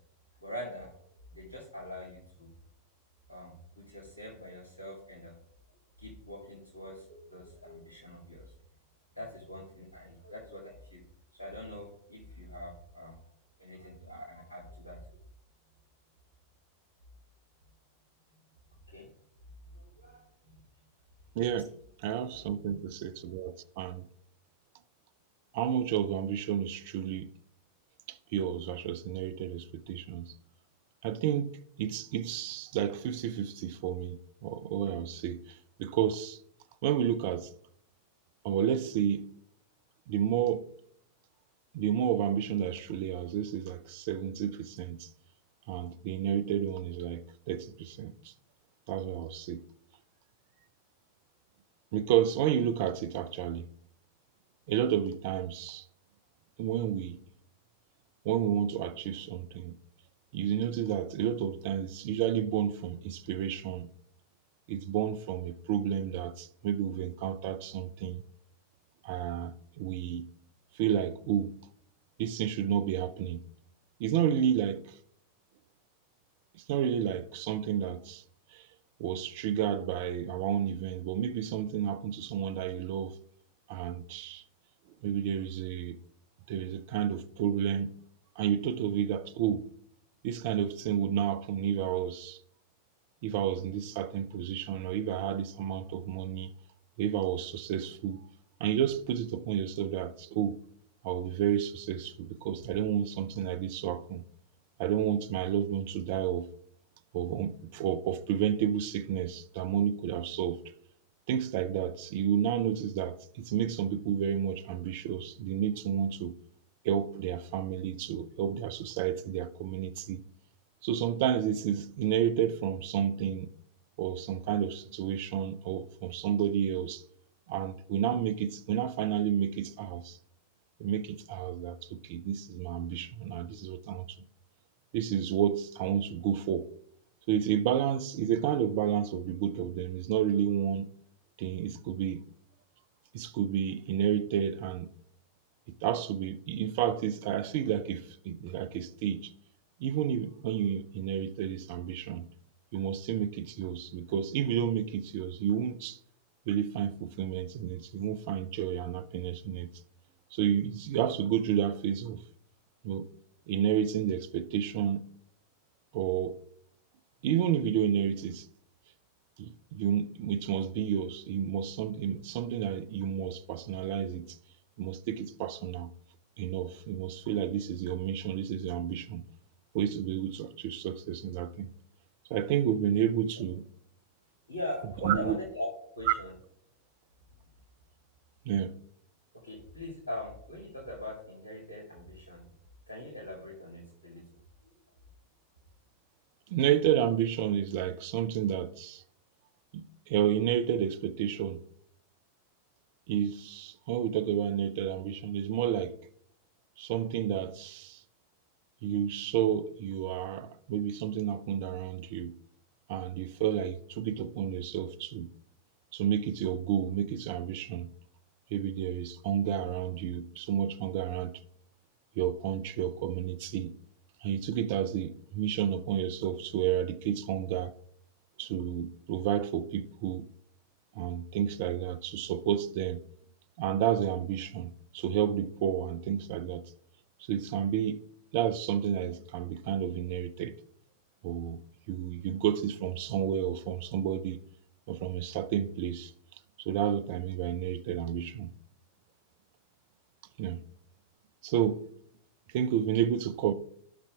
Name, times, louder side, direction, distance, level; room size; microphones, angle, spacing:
voice 1, 0.4-2.5 3.3-5.4 6.0-8.5 9.1-11.0 11.3-13.2 13.6-15.2 18.9-19.1 19.6-20.6 22.3-22.5 184.5-186.3 189.3-192.5 192.9-194.4, left 1 dB, 80° left, 2.0 m, -42 dB
voice 2, 21.4-21.7 22.0-24.1 25.5-27.3 28.1-30.4 31.0-36.4 36.8-37.5 38.4-39.3 40.1-40.7 41.7-45.1 45.7-48.3 48.9-49.6 51.9-53.7 54.7-55.9 56.6-57.2 58.2-59.8 60.3-63.9 64.7-68.2 69.0-70.3 70.7-71.6 72.2-73.4 74.0-75.0 76.5-78.2 78.5-78.6 79.0-83.2 83.7-84.4 85.0-86.0 86.5-87.9 88.4-89.7 90.2-92.4 93.2-96.5 97.0-98.2 98.6-100.6 101.0-104.2 104.8-106.5 107.1-110.6 111.3-116.4 116.8-120.2 120.8-123.5 124.0-127.0 127.5-130.2 130.8-134.1 134.9-136.7 137.3-140.9 141.4-142.2 143.1-144.9 145.7-149.3 149.8-152.3 152.7-156.0 156.5-159.7 160.3-162.2 162.8-163.1 163.5-165.0 165.9-166.4 167.2-168.5 169.4-174.4 174.8-175.9 176.4-179.2 179.7-181.7 182.3-183.6 185.0-185.4 188.5-188.8 196.5-199.0 199.7-201.6 203.1-206.0 206.8-208.0 208.8-212.3 212.9-215.3 215.9-217.9 218.5-221.4 222.2-223.8 224.2-227.7 228.4-230.3 230.9-233.0 233.6-236.7 237.2-238.0 238.3-240.6 241.2-241.6 241.9-244.4 244.9-246.1 246.6-248.5 250.4-250.6 251.4-251.9 252.5-253.5, right 10 dB, 50° right, 0.4 m, -31 dB
14.0 x 5.7 x 2.3 m
figure-of-eight pair, 90°, 0 cm